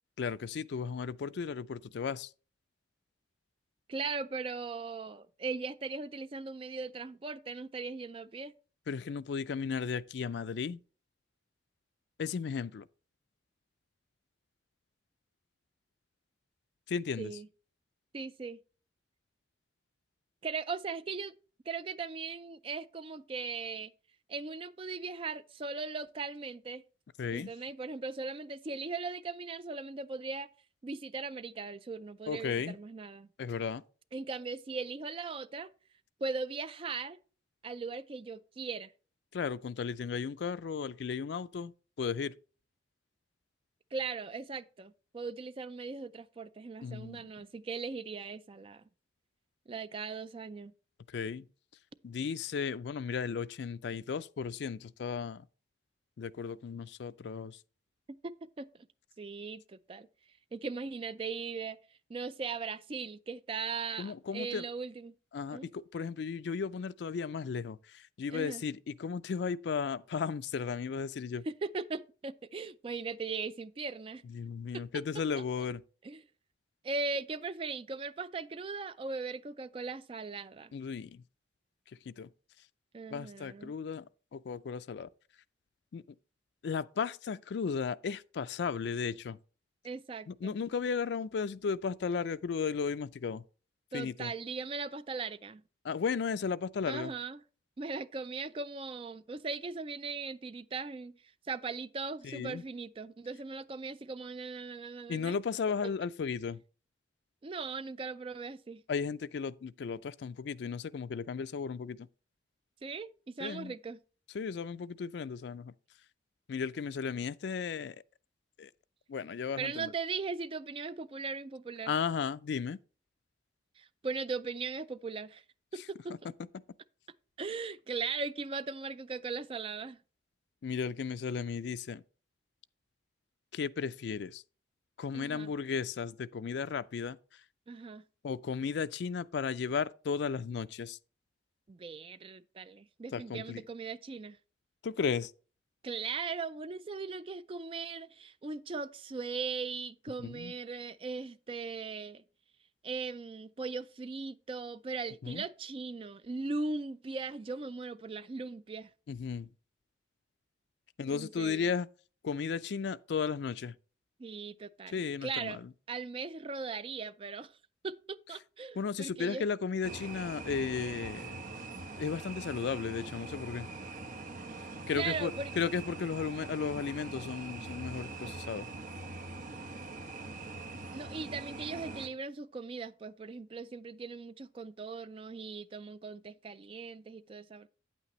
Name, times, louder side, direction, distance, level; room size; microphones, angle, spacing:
voice 1, 0.2-2.3 8.9-10.8 12.2-12.9 16.9-17.3 27.2-27.5 32.3-32.8 33.4-33.8 39.3-41.7 42.0-42.3 46.8-47.3 51.1-51.5 52.0-55.5 56.2-57.6 64.0-64.7 65.3-71.4 74.3-75.8 80.7-81.2 82.1-82.3 83.1-85.1 85.9-86.0 86.6-89.4 90.3-93.4 93.9-94.3 95.8-97.1 102.2-102.6 105.1-106.6 108.9-112.1 113.4-113.7 114.3-115.7 116.5-118.0 118.6-118.7 119.1-119.9 121.9-122.8 130.6-132.0 133.5-134.4 135.0-137.2 138.2-141.0 143.1-143.6 144.8-145.3 150.2-150.5 155.2-155.4 159.1-159.5 161.0-161.9 162.2-163.8 164.9-165.7 168.8-171.4 172.0-173.7 174.9-178.7, left 6 dB, 65° left, 0.4 m, -35 dB
voice 2, 3.9-8.5 17.2-17.5 18.1-18.6 20.4-21.4 21.7-23.9 24.3-26.8 27.3-30.5 30.8-33.3 34.1-35.7 36.2-37.2 37.6-38.9 43.9-48.8 49.7-50.7 58.1-58.7 59.2-60.1 60.5-61.8 62.1-65.1 65.5-65.7 68.3-68.6 71.5-74.2 74.7-74.8 75.4-75.5 76.0-76.3 76.8-80.7 82.9-83.7 89.8-90.5 93.9-95.6 96.9-97.4 97.8-101.2 101.5-105.3 107.4-108.8 112.8-114.0 119.6-121.9 123.8-125.4 125.7-126.2 127.4-130.0 135.1-135.5 137.7-138.0 141.7-144.4 145.8-152.2 152.8-158.9 161.1-161.7 164.2-165.6 165.9-167.6 167.8-169.5 174.9-175.5 180.9-187.7, right 4 dB, 30° right, 0.3 m, -39 dB
sound 1, 169.8-182.1, right 2 dB, 45° right, 0.9 m, -43 dB
8.9 x 8.4 x 3.1 m
head